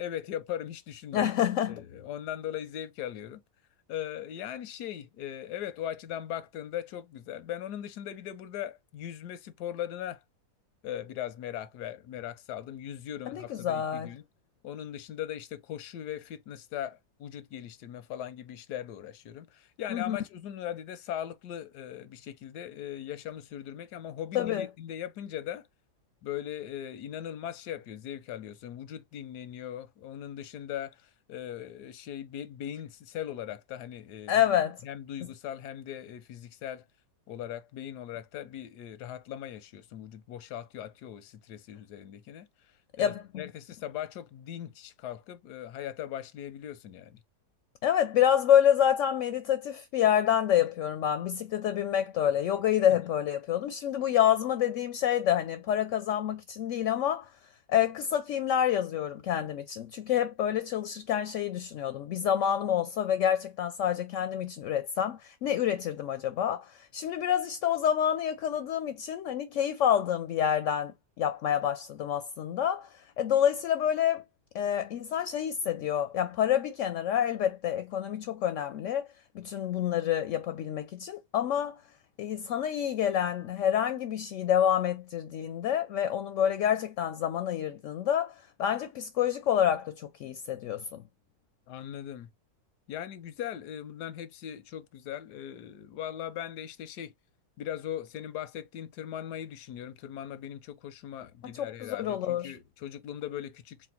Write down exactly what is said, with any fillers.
Evet, yaparım, hiç düşünmedim. Ee, ondan dolayı zevk alıyorum. Ee, yani şey e, evet, o açıdan baktığında çok güzel. Ben onun dışında bir de burada yüzme sporlarına e, biraz merak ve merak saldım. Yüzüyorum Ne haftada iki güzel. gün. Onun dışında da işte koşu ve fitness'ta vücut geliştirme falan gibi işlerle uğraşıyorum. Hı Yani hı. amaç uzun vadede sağlıklı e, bir şekilde e, yaşamı sürdürmek, ama hobi Tabii. niyetinde yapınca da böyle e, inanılmaz şey yapıyor, zevk alıyorsun. Vücut dinleniyor. Onun dışında e, şey be- beyinsel olarak da hani e, bir Evet. hem duygusal hem de e, fiziksel olarak, beyin olarak da bir e, rahatlama yaşıyorsun. Vücut boşaltıyor, atıyor o stresi üzerindekini. E, Ya Ertesi sabah çok dinç kalkıp e, hayata başlayabiliyorsun yani. Evet, biraz böyle zaten meditatif bir yerden de yapıyorum ben. Bisiklete binmek de öyle. Yogayı da Hı hep hı. öyle yapıyordum. Şimdi bu yazma dediğim şey de hani para kazanmak için değil ama e, kısa filmler yazıyorum kendim için. Çünkü hep böyle çalışırken şeyi düşünüyordum. Bir zamanım olsa ve gerçekten sadece kendim için üretsem ne üretirdim acaba? Şimdi biraz işte o zamanı yakaladığım için hani keyif aldığım bir yerden yapmaya başladım aslında. E, dolayısıyla böyle Eee, insan şey hissediyor. Yani para bir kenara, elbette ekonomi çok önemli. Bütün bunları yapabilmek için. Ama e, sana iyi gelen herhangi bir şeyi devam ettirdiğinde ve onu böyle gerçekten zaman ayırdığında bence psikolojik olarak da çok iyi hissediyorsun. Anladım. Yani güzel. e, Bunların hepsi çok güzel. E, Vallahi ben de işte şey, biraz o senin bahsettiğin tırmanmayı düşünüyorum. Tırmanma benim çok hoşuma Ha, gider çok güzel herhalde. olur. Çünkü çocukluğumda böyle küçük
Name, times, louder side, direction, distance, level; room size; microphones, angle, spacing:
voice 1, 0.0-1.3 1.7-3.4 3.9-10.2 10.8-14.2 14.6-25.6 26.2-34.4 34.8-36.8 37.3-42.5 43.0-47.2 53.0-53.1 91.7-92.3 92.9-97.1 97.6-103.9, left 11 dB, 90° left, 1.2 m, -39 dB
voice 2, 1.1-1.8 13.3-14.1 19.9-20.2 24.3-24.7 34.3-34.8 43.0-43.4 47.8-57.3 57.7-72.9 73.2-74.2 74.5-79.1 79.3-81.8 82.2-91.0 101.4-102.5, left 10 dB, 70° left, 0.8 m, -28 dB
4.3 x 2.1 x 4.3 m
omnidirectional pair, 1.7 m